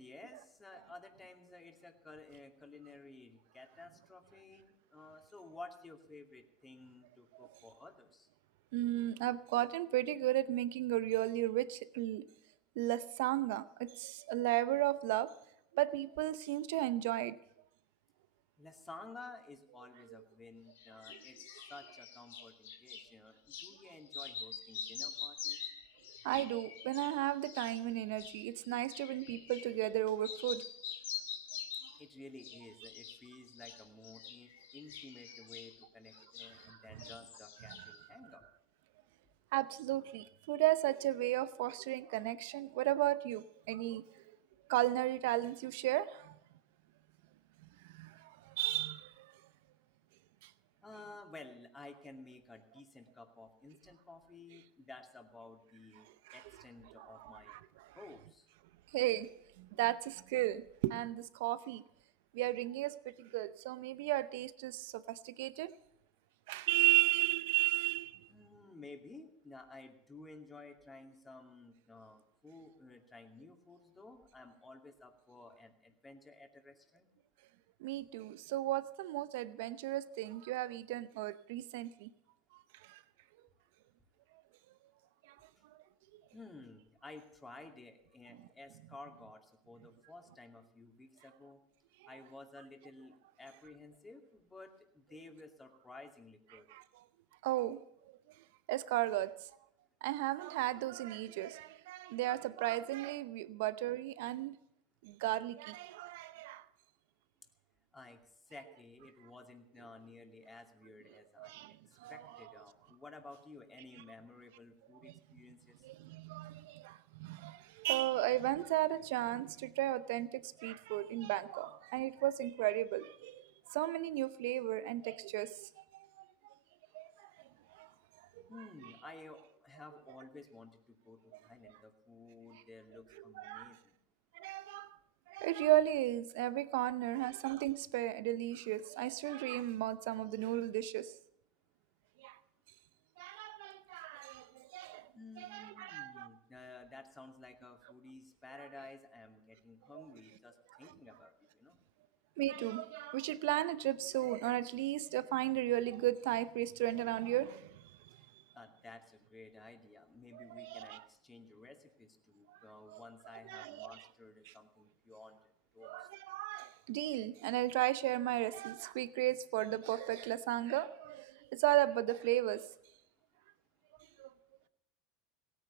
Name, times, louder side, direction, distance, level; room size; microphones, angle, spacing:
voice 1, 0.0-8.3 18.6-25.6 32.0-38.5 50.8-57.6 58.0-58.5 68.3-77.1 85.6-85.7 86.3-91.6 92.1-96.7 107.9-108.2 108.5-115.8 128.5-134.0 145.2-151.8 158.1-158.3 158.5-166.1, left 2 dB, 15° left, 2.5 m, -54 dB
voice 2, 8.7-12.2 12.8-15.3 15.7-17.3 26.2-30.7 36.7-37.1 37.9-38.0 39.5-44.2 44.7-46.3 47.9-49.3 50.4-50.5 56.3-56.4 57.2-57.6 58.9-61.8 62.3-65.7 66.5-68.2 77.8-82.1 82.8-83.0 96.7-96.8 97.4-97.8 98.7-99.5 100.0-104.5 105.0-106.6 111.4-111.7 112.0-112.2 115.8-123.4 123.7-126.3 126.9-127.3 127.7-127.9 133.4-133.7 134.3-135.0 135.3-141.1 142.2-142.4 143.2-145.1 145.4-146.3 152.4-157.8 160.3-161.0 162.5-162.6 162.9-163.0 163.5-163.9 165.8-172.7 174.2-174.3, right 16 dB, 75° right, 0.7 m, -35 dB
sound 1, 20.8-23.1 23.5-23.7 24.1-29.9 30.2-32.0 32.4-33.2 33.5-36.7 37.0-38.0, left 8 dB, 80° left, 1.7 m, -46 dB
17.0 x 9.5 x 6.9 m
hypercardioid pair, 90°, 0 cm